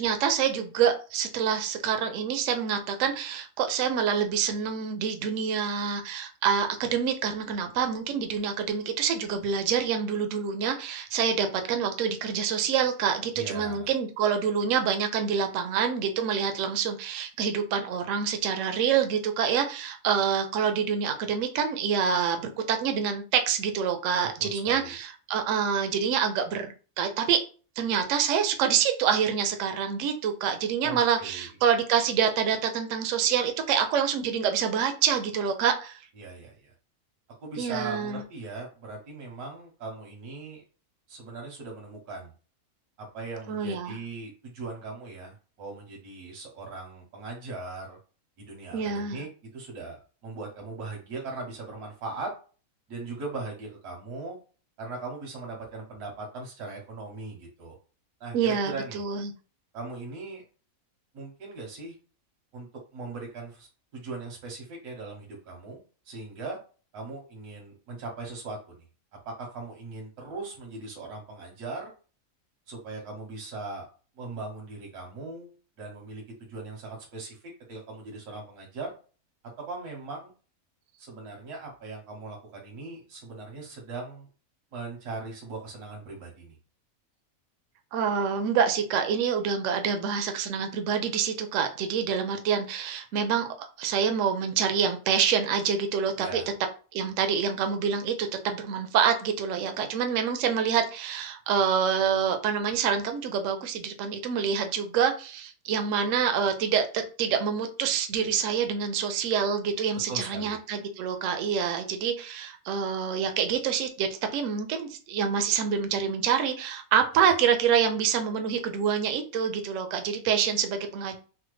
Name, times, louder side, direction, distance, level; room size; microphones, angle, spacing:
voice 1, 0.0-27.4 27.8-36.0 37.6-38.2 43.5-44.0 48.7-49.2 58.3-59.3 87.9-93.5 93.8-96.4 96.9-121.2, right 7 dB, 70° right, 0.8 m, -26 dB
voice 2, 13.4-13.9 24.4-25.0 30.8-31.5 36.2-36.7 37.4-40.6 41.1-42.3 43.0-48.0 48.4-49.3 49.5-52.3 52.9-54.4 54.8-57.7 58.2-59.0 59.7-60.4 61.1-62.0 62.5-62.7 62.9-66.6 66.9-68.8 69.2-71.9 72.7-73.9 74.2-76.2 76.5-77.4 77.7-78.9 79.7-80.3 81.0-84.3 84.7-86.6 96.2-96.5 110.1-110.6 117.1-117.3, right 3 dB, 85° right, 1.4 m, -39 dB
3.4 x 2.1 x 3.1 m
omnidirectional pair, 1.6 m